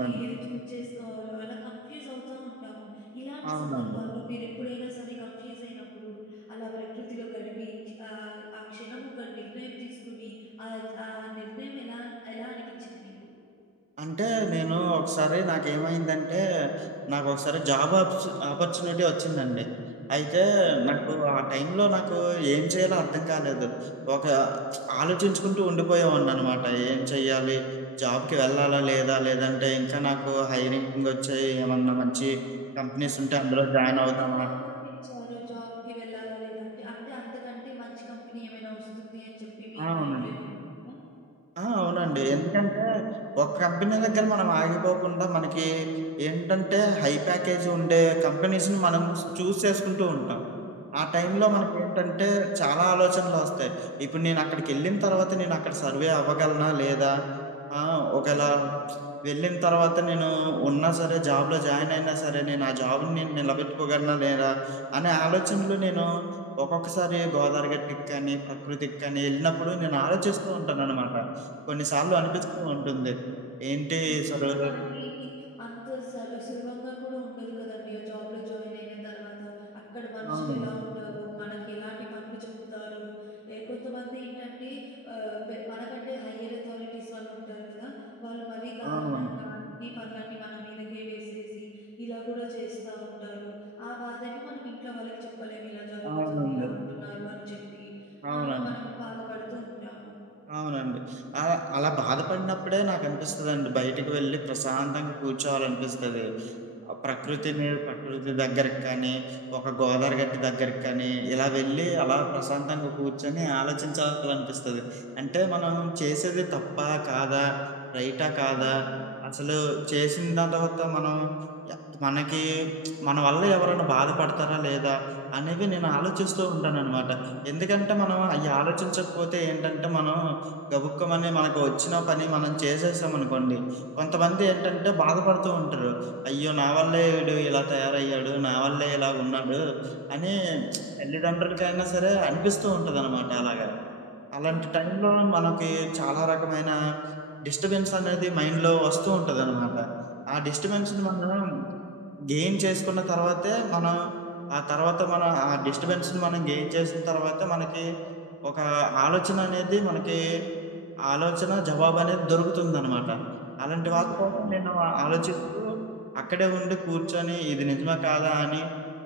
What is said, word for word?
అవును. ఏది చూజ్ చేసుకోవాలో అలా కన్‌ఫ్యూజ్ అవుతా ఉంటాము. ఇలాంటి అవునవును. సందర్భాల్లో మీరెప్పుడైనా సరే కన్‌ఫ్యూజ్ అయినప్పుడు అలా ప్రకృతిలో గడిపి ఆహ్, ఆ క్షణం ఒక నిర్ణయం తీసుకొని ఆహ్, ఆ నిర్ణయం ఎలా ఎలా అనిపించింది మీకు? అంటే నేను ఒకసారి నాకేమైందంటే, నాకొకసారి జాబ్ ఆప్స్ ఆపర్చునిటీ వచ్చిందండి. అయితే నాకు ఆ టైంలో నాకు ఏం చేయాలో అర్థం కాలేదు. ఒక ఆలోచించుకుంటూ ఉండిపోయేవాడిననమాట. ఏం చెయ్యాలి? జాబ్‌కి వెళ్ళాలా? లేదా? లేదంటే ఇంకా నాకు హైరింగొచ్చాయి ఏమన్నా మంచి కంపెనీస్ ఉంటే అంటే అందులో జాయిన్ అవుదామా? మీరెందుకు ఆలోచించారు జాబ్‌కి వెళ్ళాలా లేదా అంటే? అంటే అంతకంటే మంచి కంపెనీ ఏమైనా వస్తుంది అని చెప్పి మీ ఆ! మైండ్‌లో అవునండి. ఏమైనా ఉందా? ఆ! అవునండి. ఎందుకంటే, ఒక కంపెనీ దగ్గర మనం ఆగిపోకుండా మనకి ఏంటంటే, హై ప్యాకేజ్ ఉండే కంపెనీస్‌ని మనం చూజ్ చేసుకుంటూ ఉంటాం. ఆ టైంలో మనకేంటంటే, చాలా ఆలోచనలొస్తాయి. ఇప్పుడు నేనక్కడికెళ్ళిన తర్వాత నేనక్కడ సర్వే అవ్వగలనా? లేదా? ఆహ్, ఒకేళ వెళ్ళిన తర్వాత నేను ఉన్నా సరే, జాబ్‌లో జాయిన్ అయినా సరే, నేను ఆ జాబ్‌ని నేను నిలబెట్టుకోగలనా? లేదా? అనే ఆలోచనలు నేను ఒక్కొక్కసారి గోదావరి గట్టుకి కానీ, ప్రకృతికి కానీ ఎళ్ళినప్పుడు నేను ఆలోచిస్తూ ఉంటాననమాట. కొన్నిసార్లు అనిపిస్తూ ఉంటుంది. ఏంటి అసలు నిజంగా అది అంత సర్ సులభంగా కూడా ఉండదు కదండీ! ఆ జాబ్‌లో జాయిన్ అయిన తర్వాత. అక్కడ మనుషులు ఎలా అవునండి. ఉంటారో, మనకి ఎలాంటి పనులు చెప్తారో, ఏ కొంతమంది ఏంటంటే ఆహ్, పె మనకంటే హైయర్ అథారిటీస్ వాళ్ళు ఉంటారు కదా! వాళ్ళు మరీ అవును. దారుణంగా అన్ని పనులన్నీ మన మీదకే వేసేసి, ఇలా కూడా చేస్తా ఉంటారు. ఆ బాధేమో మనం ఇంట్లో వాళ్ళకి చెప్పలేము. ఇలా జరుగుతుంది, ఇలా అవునండి. అంటున్నారు అని చెప్పి. మనలో అవునండి. మనం బాధపడుతూ ఉంటాము. అవునండి. ఆహ్, అలా బాధపడినప్పుడే నాకనిపిస్తదండి. బయటికి వెళ్లి ప్రశాంతంగా కూర్చోవాలనిపిస్తది. ఆ ప్రకృతిని, ప్రకృతి దగ్గరికి కానీ, ఒక గోదావరి గట్టి దగ్గరికి కానీ, ఇలా వెళ్ళి అలా ప్రశాంతంగా కూర్చొని ఆలోచించాలనిపిస్తది. అంటే మనం చేసేది తప్పా? కాదా? రైటా? కాదా? అవును. అసలు చేసిన దాని తర్వాత మనం య మనకి మన వల్ల ఎవరైనా బాధపడతారా? లేదా? అనేవి నేను ఆలోచిస్తూ ఉంటాననమాట. ఎందుకంటే మనం అయి ఆలోచించకపోతే ఏంటంటే, మనం గబుక్కమని మనకు వచ్చిన పని మనం చేసేసామనుకోండి, కొంతమంది ఏంటంటే బాధపడుతూ ఉంటారు. అయ్యో! నా వల్లే ఈడు ఇలా తయారయ్యాడు. నా వల్లే ఇలాగున్నాడు అని తల్లిదండ్రులకైనా సరే అనిపిస్తూ ఉంటదనమాట అలాగా. అలాంటి అవును. టైంలో మనకి చాలా రకమైన డిస్టర్బెన్స్ అనేది మైండ్‌లో వస్తూ ఉంటదనమాట. ఆ డిస్టర్బెన్స్‌ని మనం గెయిన్ చేసుకున్న తర్వాతే మనం ఆ తర్వాత మనం ఆ డిస్టర్బెన్స్‌ని మనం గెయిన్ చేసిన తర్వాతే మనకి ఒక ఆలోచన అనేది మనకి ఆలోచన, జవాబనేది దొరుకుతుందనమాట. అలాంటి వాటి కోసం నిజంగానే. నేను ఆలోచిస్తూ అక్కడే ఉండి కూర్చొని ఇది నిజమా? కాదా? అని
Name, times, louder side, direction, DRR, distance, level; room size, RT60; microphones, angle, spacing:
voice 1, 0.0-13.1 20.6-21.0 33.0-33.5 33.8-40.5 40.8-41.0 42.1-42.6 50.0-50.5 51.2-51.5 58.3-58.5 72.1-72.4 74.1-75.3 75.6-100.2 118.5-119.1 140.7-141.0 144.5-144.9 150.8-151.0 163.8-164.6 165.0-165.3, equal, 20° left, -10 dB, 2.5 m, -39 dB
voice 2, 3.4-4.0 14.0-16.7 17.1-19.7 20.1-23.7 24.1-24.6 24.9-27.6 28.0-32.4 32.8-34.5 39.8-40.3 41.6-43.0 43.4-45.9 46.2-50.4 50.9-53.7 54.0-57.2 57.7-58.8 59.2-64.6 64.9-66.2 66.6-71.2 71.7-73.2 73.6-74.7 80.3-80.7 88.8-89.3 96.0-96.7 98.2-98.7 100.5-106.5 106.9-117.5 117.9-118.8 119.2-121.3 121.7-122.7 123.0-125.0 125.3-130.4 130.7-133.6 134.0-136.0 136.2-143.7 144.3-147.0 147.4-149.9 150.3-151.6 152.2-154.1 154.5-158.0 158.4-160.5 161.0-163.2 163.6-165.8 166.1-168.7, right 3 dB, 35° right, 7 dB, 0.8 m, -26 dB
19.0 x 12.0 x 3.8 m, 2.5 s
head